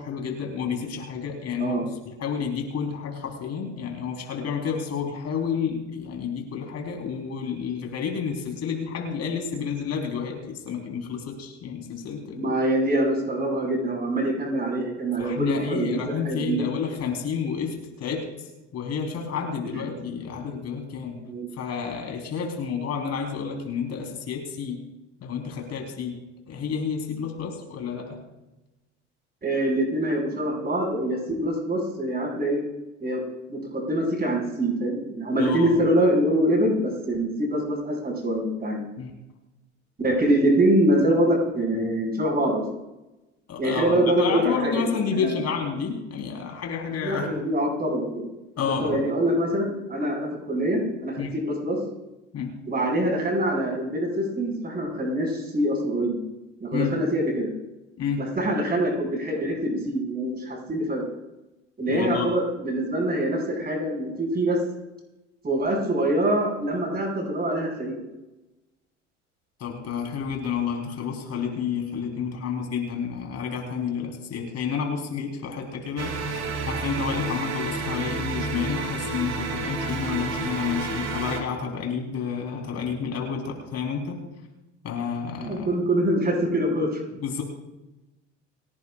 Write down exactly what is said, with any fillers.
حلو جدا وما بيسيبش حاجه، يعني هو اه. بص بيحاول يديك كل حاجه حرفيا، يعني هو مفيش حد بيعمل كده، بس هو بيحاول يعني يديك كل حاجه. والغريب ان السلسله دي لحد الان لسه بينزل لها فيديوهات، لسه ما ما خلصتش يعني سلسله ال- ما هي دي انا مستغربها جدا، هو عمال يكمل عليها يكمل عليها كل فاحنا فتره ايه بينزل رايحين حاجه فين؟ ده جديده. بقول لك خمسين وقفت تعبت، وهي مش عارف عدت دلوقتي عدد الفيديوهات كام. فالشاهد في الموضوع ان انا عايز اقول لك ان انت اساسيات سي لو انت خدتها بسي هي هي سي بلس بلس ولا لا؟ الاثنين هيبقوا شبه بعض، هي السي بلس بلس هي عارفه ايه، هي متقدمه سيكا عن السي، فاهم يعني هما الاثنين لسه اه. لو ليفل، بس السي بلس بلس اسهل شويه في التعامل. لكن الاثنين ما زالوا برضك آه، شبه بعض اصلا. يعني خلي اه بالك برضك اقول لك على اعتبر ان حاجه، مثلا دي فيرجن اعلى من دي، يعني حاجه حاجه. لا يعتبر يعتبر اه. يعني اقول لك مثلا، انا انا في الكليه انا خدت سي مم. بلس بلس، مم. وبعديها دخلنا على امبيدد سيستمز، فاحنا ما خدناش سي اصلا اوريدي، احنا كنا خدنا مم. سي قبل كده، بس مم. احنا دخلنا كنا بنح- بنكتب سي ومش حاسين بفرق، اللي هي والله. يعتبر بالنسبه لنا هي نفس الحاجه، في في بس فروقات صغيره لما تفضل تدور عليها هتلاقيها. طب ده حلو جدا والله، انت بص خلتني خلتني متحمس جدا ارجع تاني للاساسيات، لان انا بص جيت في حته كده عارف ان والدك عمال ببص على يمين وشمال وحاسس ان طب امشي هنا ولا امشي هنا ولا امشي هنا، طب ارجع طب اجيب طب اجيب من الاول، طب فاهم انت. ف كل كل بتحس كده برضه. بالظبط.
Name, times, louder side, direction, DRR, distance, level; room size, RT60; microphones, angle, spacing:
voice 1, 0.0-12.6 15.2-21.2 21.5-24.8 25.2-26.1 26.5-28.2 35.4-35.7 39.0-39.1 43.5-47.5 48.6-49.1 51.2-51.3 52.3-52.5 56.7-56.9 58.0-58.2 61.9-62.3 69.6-84.2 84.8-85.7 87.1-87.4, left 6 dB, 45° left, 1 dB, 4.1 m, -30 dB
voice 2, 12.4-16.7 19.6-19.9 21.3-21.5 29.4-32.6 33.0-33.2 33.5-38.9 40.0-42.6 43.6-45.4 47.0-48.2 48.6-51.8 52.7-56.2 56.6-57.5 58.2-61.0 61.8-64.6 65.4-68.0 85.4-87.0, right 1 dB, 25° right, 0 dB, 5.4 m, -24 dB
sound 1, 76.0-81.4, right 3 dB, 45° right, 2.5 m, -30 dB
29.5 x 10.5 x 2.5 m, 1.0 s
hypercardioid pair, 70°, 36 cm